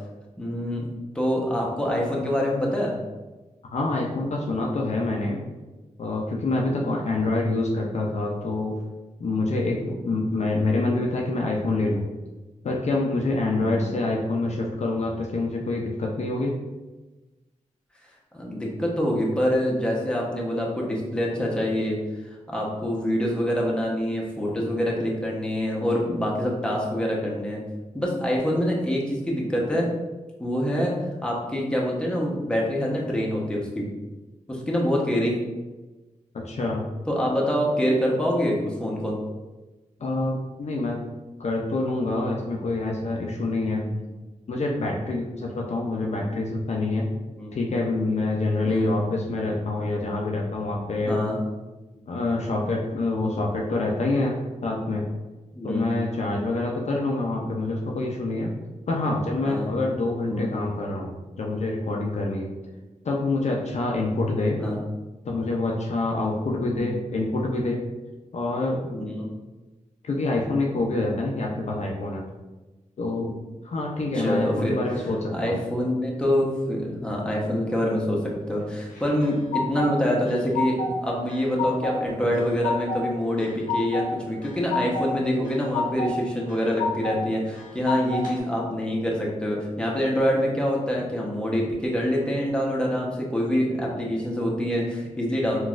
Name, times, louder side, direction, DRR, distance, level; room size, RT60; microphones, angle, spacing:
voice 1, 0.4-2.9 7.2-7.4 13.4-14.0 18.3-22.0 22.5-27.6 27.9-29.9 30.4-30.9 31.2-33.9 34.5-35.4 37.1-39.2 43.8-44.0 46.1-46.3 47.3-47.5 48.6-48.9 51.0-51.4 55.5-55.9 59.4-59.7 60.2-60.5 64.6-64.8 66.7-66.9 68.9-69.3 70.4-70.5 74.1-74.7 75.3-95.6, equal, 5° left, -3 dB, 0.8 m, -26 dB
voice 2, 3.7-5.4 6.0-8.7 9.2-12.0 12.6-16.6 36.3-36.8 40.0-41.0 41.4-43.9 44.5-47.1 47.5-51.2 52.1-54.3 54.6-55.1 55.6-58.5 58.9-61.1 61.4-62.5 63.0-64.6 65.3-67.8 68.3-68.8 70.0-72.3 73.0-73.3 73.6-75.6, left 2 dB, 55° left, -1 dB, 0.5 m, -26 dB
sound 1, 78.9-79.9 80.3-81.0 81.3-82.0 82.3-83.0 83.4-84.1 84.4-85.1 85.4-86.1 86.5-87.2 87.6-88.3, left 3 dB, 90° left, 0.7 m, -28 dB
3.9 x 2.4 x 2.4 m, 1.2 s
cardioid pair, 60°, 13 cm